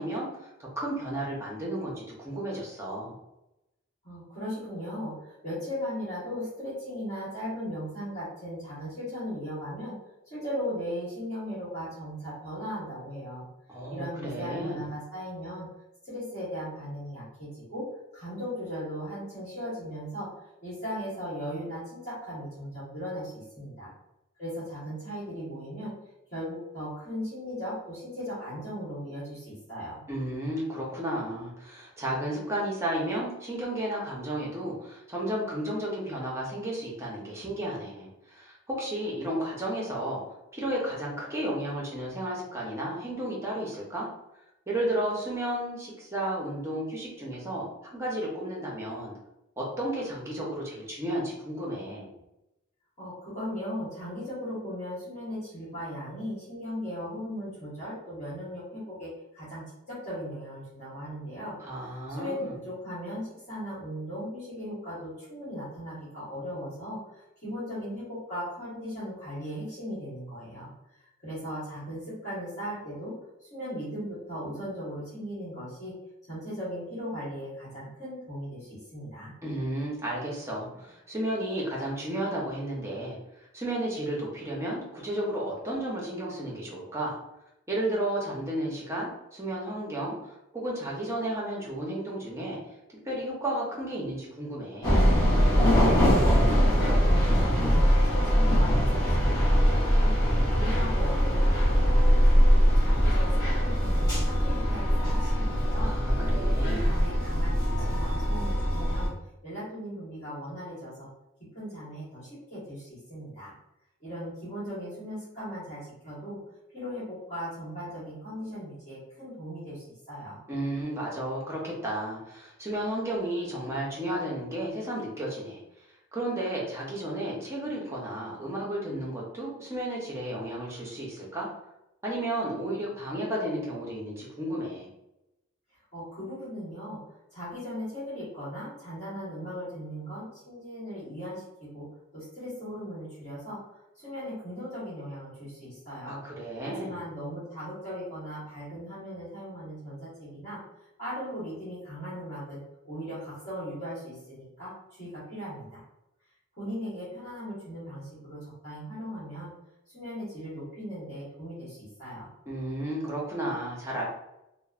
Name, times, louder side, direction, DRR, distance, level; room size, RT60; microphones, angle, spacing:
voice 1, 0.0-3.1 13.7-14.8 30.1-40.2 40.5-44.1 44.7-47.7 47.9-49.1 49.6-52.1 61.6-62.5 79.4-83.2 83.5-87.2 87.7-90.2 90.5-92.6 92.9-94.9 105.8-106.9 120.5-125.6 126.1-131.5 132.0-134.9 146.1-147.0 162.5-164.0, right 1 dB, 15° right, -4 dB, 0.6 m, -33 dB
voice 2, 4.0-9.9 10.3-13.5 13.9-15.7 16.0-17.9 18.1-20.3 20.6-23.9 24.4-25.9 26.3-30.0 53.0-70.7 71.0-73.1 73.4-75.9 76.3-79.3 95.9-98.0 98.3-102.4 102.7-105.9 106.5-109.1 109.4-111.1 111.5-113.5 114.0-116.4 116.7-120.4 135.9-137.0 137.3-141.9 142.1-143.6 143.9-146.2 146.6-150.6 151.0-155.8 156.6-159.5 159.9-162.3, equal, 40° left, -12 dB, 1.4 m, -38 dB
sound 1, 94.8-109.1, equal, 20° left, 1.0 m, -22 dB
2.9 x 2.1 x 2.4 m, 0.90 s
head